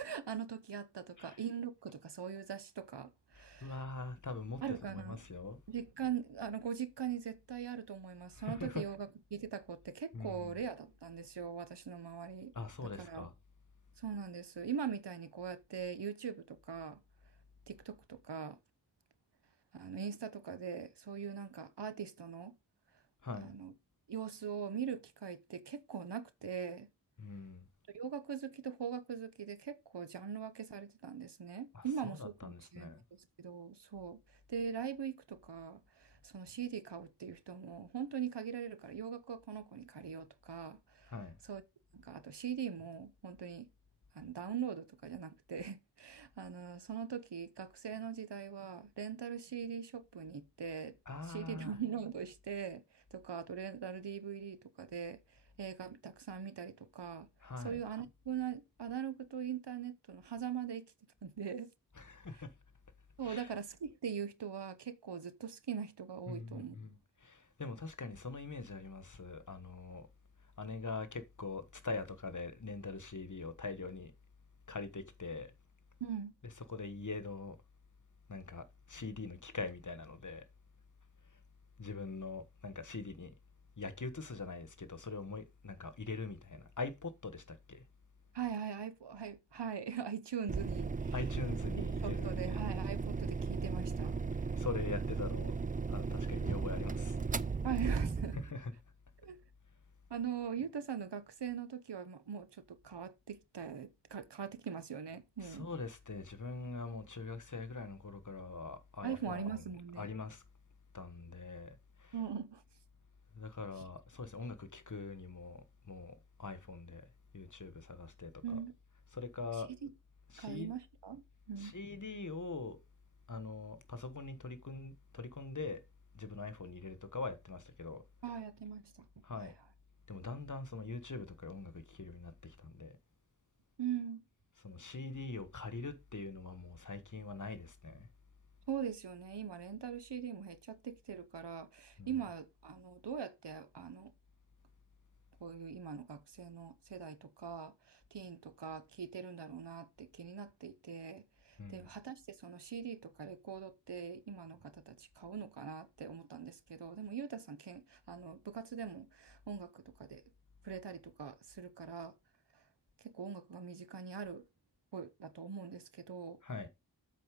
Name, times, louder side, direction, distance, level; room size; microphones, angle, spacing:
voice 1, 0.0-3.8 4.6-5.2 5.7-12.5 12.8-13.3 14.0-17.0 17.7-18.6 19.7-22.6 23.4-23.7 24.1-26.9 27.9-34.2 34.5-41.1 41.4-41.6 41.9-43.7 44.1-51.0 51.2-55.2 55.6-57.3 57.6-60.9 61.2-61.7 63.2-66.7 76.0-76.3 88.3-91.1 91.8-94.2 97.6-98.4 99.2-99.4 100.1-105.7 109.0-110.1 112.1-112.6 113.7-113.8 118.4-118.7 119.8-119.9 120.4-121.2 121.5-121.7 128.2-129.1 129.4-129.5 133.8-134.2 138.7-144.1 145.4-160.2 160.6-162.2 163.0-164.4 164.9-166.4, right 7 dB, 85° right, 0.9 m, -42 dB
voice 2, 3.4-5.6 8.4-8.9 10.1-10.6 12.5-13.3 23.2-23.5 27.2-27.6 31.7-33.0 41.1-41.4 51.0-51.8 57.4-57.8 61.9-62.5 63.2-63.5 66.3-70.1 70.6-74.1 74.7-75.5 76.4-77.6 78.3-80.5 81.8-83.3 83.8-87.8 91.1-92.7 94.4-95.6 95.9-97.2 98.3-98.7 105.4-110.4 110.9-112.3 113.3-117.1 117.3-118.6 119.1-119.7 120.3-120.7 121.5-122.8 123.3-125.8 126.1-128.0 128.3-128.4 129.2-129.5 130.1-133.0 134.6-138.1 142.0-142.2 151.6-151.9 166.4-166.7, left 3 dB, 45° left, 1.3 m, -43 dB
sound 1, 90.5-98.5, right 4 dB, 20° right, 0.3 m, -36 dB
8.0 x 4.4 x 5.0 m
wide cardioid pair, 60°, 40 cm